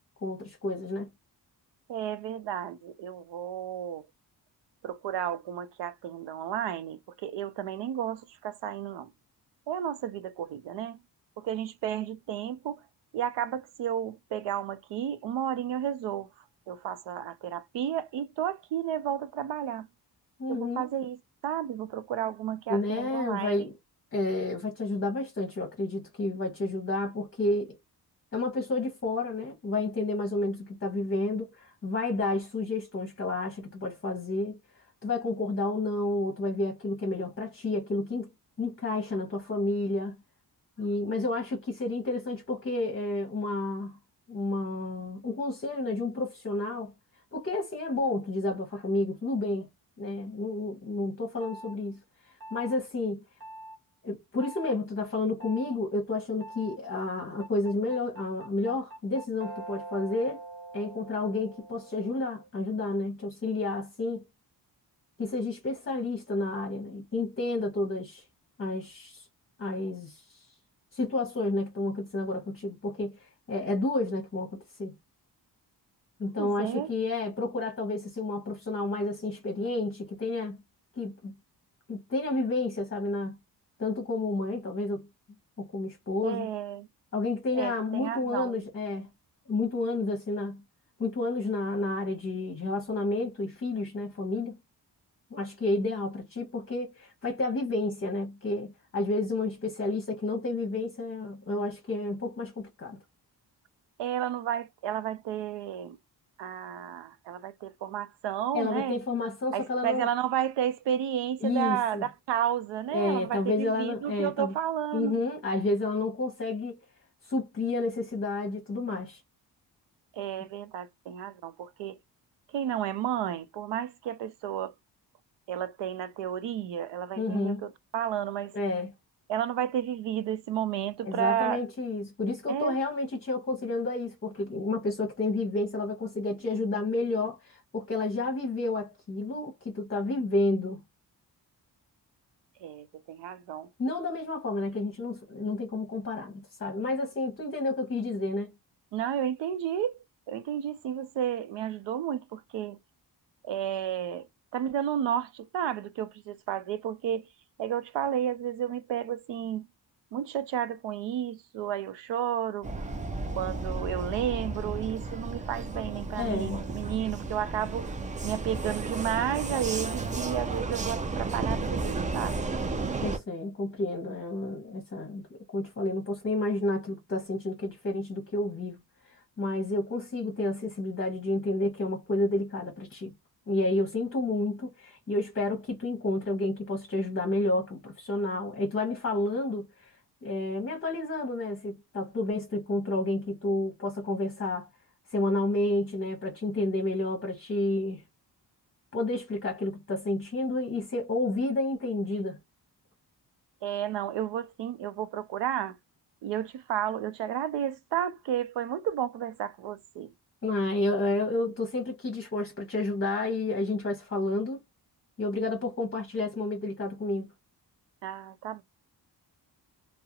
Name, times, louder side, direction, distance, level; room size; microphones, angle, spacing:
voice 1, 0.2-1.1 20.4-20.9 22.7-23.7 24.1-27.8 28.3-38.3 38.6-40.2 40.8-44.0 44.3-46.9 47.3-49.7 50.0-52.0 52.2-53.2 54.0-60.4 60.7-64.2 65.2-68.2 68.6-69.3 69.6-70.5 70.9-75.0 76.2-80.6 81.0-81.4 81.9-83.4 83.8-85.1 85.6-86.5 87.1-89.1 89.5-90.6 91.0-94.6 95.3-103.0 108.5-110.1 111.4-112.0 112.9-114.5 114.9-116.8 117.2-119.2 127.2-127.7 128.5-128.9 131.1-140.8 143.8-148.5 166.2-166.6 173.0-175.3 175.5-183.1 183.5-190.0 190.2-194.7 195.1-198.0 198.9-202.4 210.4-214.6 215.2-217.3, left 2 dB, 30° left, 0.8 m, -30 dB
voice 2, 1.9-4.1 4.8-9.1 9.7-11.0 11.4-12.8 13.1-16.3 16.7-19.9 20.5-21.2 21.4-23.6 76.4-76.9 86.2-86.9 87.5-88.6 104.0-106.0 106.4-109.0 109.5-115.2 120.1-122.0 122.5-124.7 125.5-128.5 129.3-131.6 132.5-132.8 142.6-143.7 148.9-152.8 153.4-154.3 154.5-157.3 157.6-159.7 160.1-162.7 163.4-167.9 168.2-172.4 203.6-205.8 206.2-210.1 218.0-218.6, right 10 dB, 85° right, 0.5 m, -32 dB
sound 1, 51.4-51.8 52.4-52.8 53.4-53.8 54.4-54.7 55.4-55.8 56.4-56.8 57.4-62.5, right 2 dB, 60° right, 1.2 m, -44 dB
Vehicle, 162.6-173.2, right 3 dB, 20° right, 0.3 m, -33 dB
2.3 x 2.0 x 2.6 m
wide cardioid pair, 110°, 42 cm